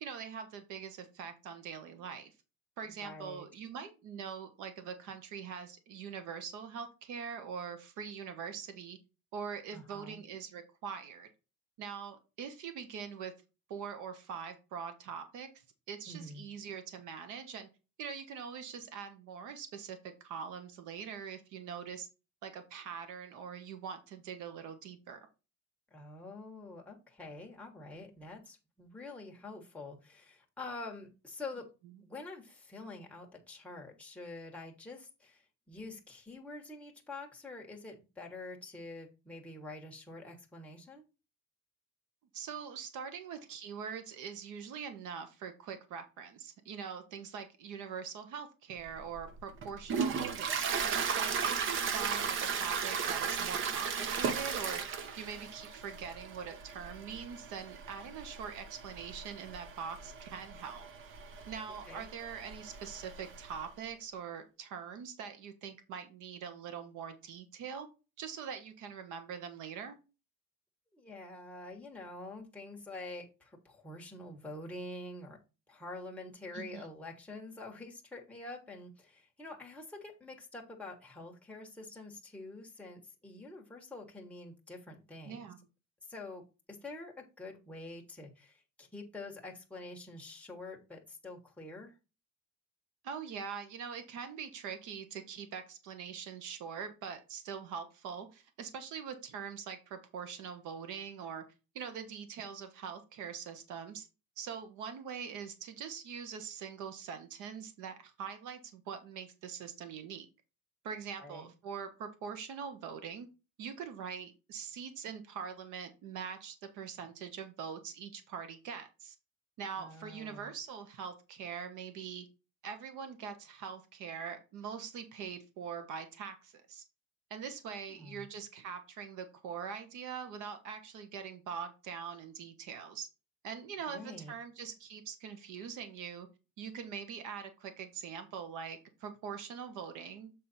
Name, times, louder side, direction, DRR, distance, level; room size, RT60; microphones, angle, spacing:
voice 1, 0.0-2.3 2.8-9.0 9.3-11.3 11.8-13.3 13.7-15.5 15.9-17.7 18.0-22.1 22.4-25.2 42.3-50.6 51.1-54.8 55.2-60.9 61.5-67.9 68.2-70.0 76.5-76.9 85.2-85.6 93.0-101.4 101.7-104.1 104.4-110.3 110.8-113.3 113.6-119.1 119.6-122.3 122.6-126.8 127.3-133.1 133.4-136.3 136.6-140.3, right 7 dB, 75° right, 9 dB, 1.2 m, -43 dB
voice 2, 2.8-3.4 9.7-10.2 16.1-16.4 25.9-31.7 32.0-41.0 61.9-62.1 70.9-75.4 75.7-85.5 86.1-86.4 86.7-92.0 111.2-111.5 119.7-120.5 127.9-128.3 133.9-134.3, left 2 dB, 5° left, 0 dB, 1.3 m, -47 dB
Toilet flush, 48.9-63.6, right 6 dB, 40° right, 0.8 m, -36 dB
7.7 x 4.2 x 4.2 m, 0.29 s
cardioid pair, 180°, 30 cm